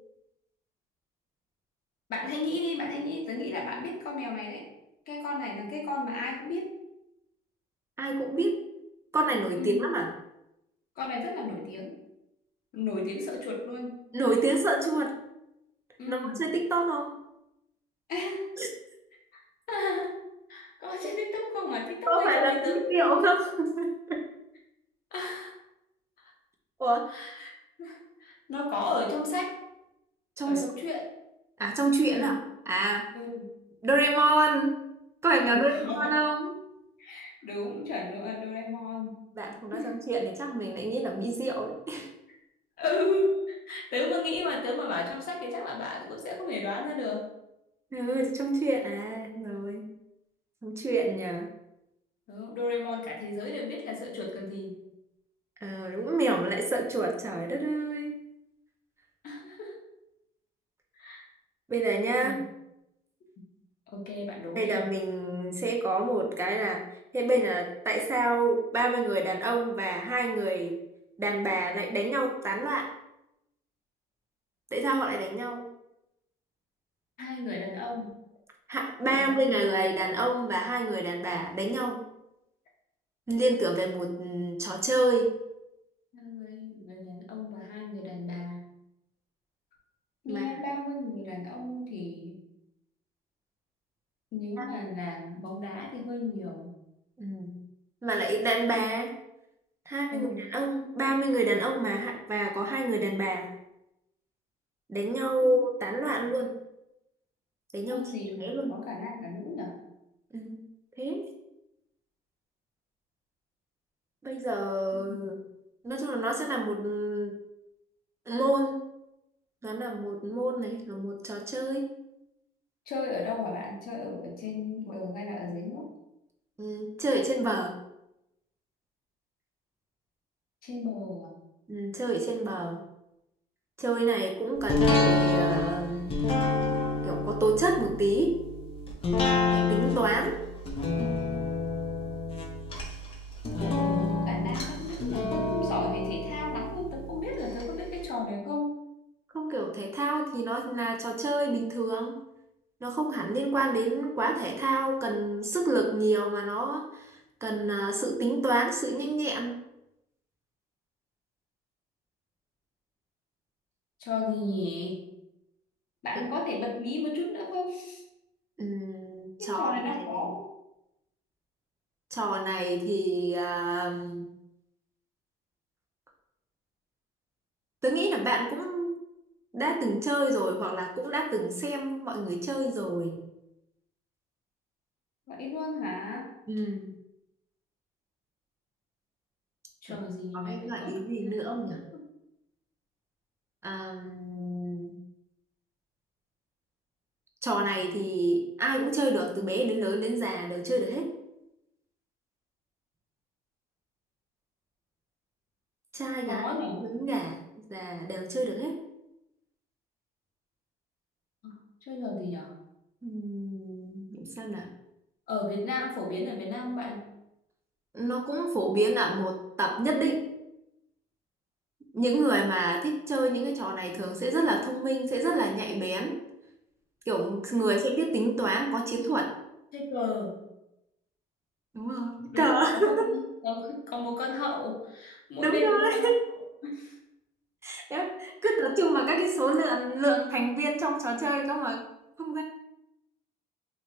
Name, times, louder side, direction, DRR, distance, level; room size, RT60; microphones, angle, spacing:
voice 1, 2.1-4.7 5.1-6.7 9.6-9.8 11.0-11.9 12.7-14.0 16.0-16.4 18.1-18.5 19.3-19.4 19.7-20.2 20.5-23.2 25.1-25.6 26.2-26.3 27.1-27.5 27.8-29.6 30.5-31.0 32.1-32.3 33.1-33.4 35.5-36.2 37.0-39.2 39.7-39.9 42.8-47.2 52.3-54.7 59.2-59.7 61.0-61.3 62.1-62.4 63.9-64.8 77.2-78.1 79.1-79.8 86.1-88.6 90.2-92.3 94.3-96.7 100.1-100.4 105.4-105.5 106.2-106.3 107.9-109.7 115.1-115.2 122.9-125.9 130.6-131.3 143.4-148.7 164.0-165.0 166.0-168.0 169.4-170.4 185.3-186.3 189.8-190.9 191.6-191.8 206.3-206.8 211.4-211.5 211.9-212.5 215.3-217.0 227.6-227.8 229.7-230.4 232.3-236.1 236.6-237.0 238.4-238.5, left 3 dB, 60° left, -1 dB, 1.0 m, -34 dB
voice 2, 8.0-8.5 9.1-10.1 14.1-15.1 16.1-17.1 18.6-18.7 22.1-24.2 26.8-27.0 30.4-30.6 31.6-32.4 32.7-33.1 33.8-34.8 35.2-36.6 39.4-42.1 47.9-49.9 50.6-51.5 55.6-58.2 61.7-62.4 64.5-66.8 67.1-70.8 71.2-72.9 74.7-75.7 78.7-82.0 83.3-85.3 90.3-90.4 94.6-94.7 97.2-97.6 98.0-99.1 99.9-103.5 104.9-106.5 107.7-108.1 108.4-108.7 110.3-110.6 111.0-111.3 114.2-115.4 115.8-117.4 118.3-118.8 119.6-121.9 126.6-127.8 131.7-132.8 133.8-136.2 137.0-138.4 139.5-140.4 149.3-152.2 152.8-159.5 168.6-169.7 170.0-170.2 172.1-174.3 177.8-178.9 179.5-183.2 186.5-186.9 189.9-190.0 190.3-191.8 193.6-195.0 197.4-201.1 205.9-208.8 213.0-214.7 217.9-220.2 221.9-226.1 227.1-229.3 231.7-233.1 235.4-236.2 237.6-241.8 242.2-242.4, right 2 dB, 15° right, 2 dB, 0.6 m, -28 dB
sound 1, 134.7-147.6 148.0-148.1, left 2 dB, 35° left, 0.7 m, -28 dB
3.1 x 3.1 x 2.7 m, 0.86 s
cardioid pair, 110°, 17 cm